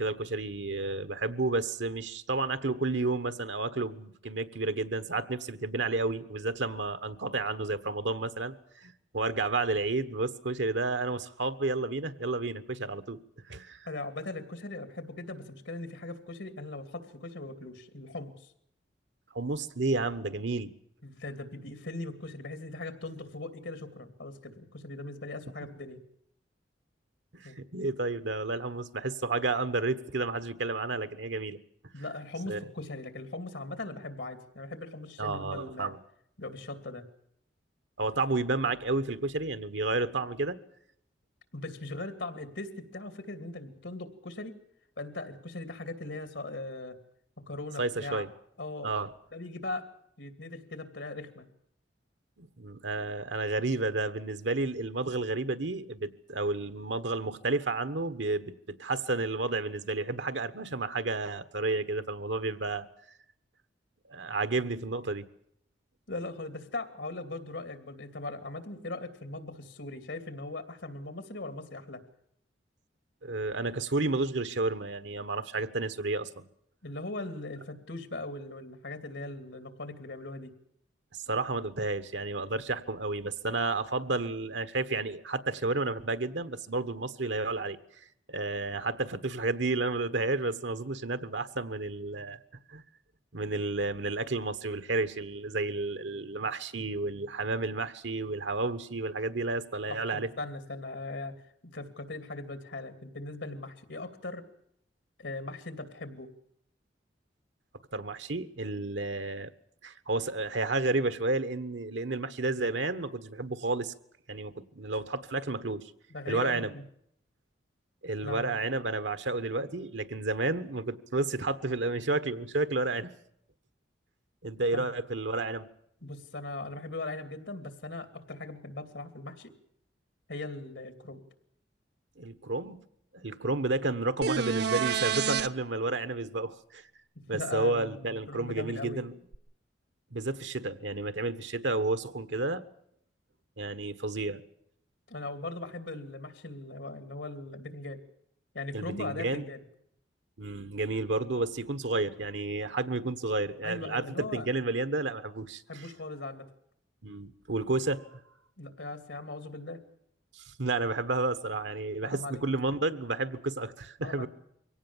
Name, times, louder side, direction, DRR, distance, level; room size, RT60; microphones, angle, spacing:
voice 1, 0.0-8.6 8.8-13.2 13.5-13.8 19.3-20.7 27.4-31.6 32.5-32.6 35.2-36.0 38.0-40.6 47.8-48.3 48.8-49.1 52.4-62.9 64.1-65.2 73.2-76.4 81.3-87.8 88.3-92.4 92.7-92.8 93.3-100.3 107.9-109.5 109.8-113.9 114.3-115.8 116.3-116.7 118.0-123.1 124.4-125.7 132.2-132.8 133.1-136.8 137.3-139.1 140.1-142.6 143.6-144.4 148.7-149.4 150.4-155.6 157.0-158.2 160.3-164.3, right 3 dB, 85° right, 12 dB, 1.3 m, -31 dB
voice 2, 13.8-18.5 21.0-26.0 27.4-27.6 31.9-35.9 36.4-37.0 41.5-44.5 45.0-47.0 47.5-48.2 48.6-48.9 49.3-49.8 50.2-51.5 66.1-72.0 76.8-80.5 99.9-101.3 101.6-104.5 105.2-106.3 116.1-116.8 118.2-118.6 124.7-124.9 126.0-129.5 130.3-131.2 137.3-139.1 145.1-148.0 148.5-149.6 153.6-154.5 155.7-156.4 158.6-159.8 162.0-162.4 164.0-164.3, left 2 dB, 85° left, 9 dB, 2.8 m, -39 dB
sound 1, 134.2-135.5 139.3-139.4, right 7 dB, 65° right, 0.8 m, -28 dB
23.5 x 17.5 x 7.3 m, 0.70 s
head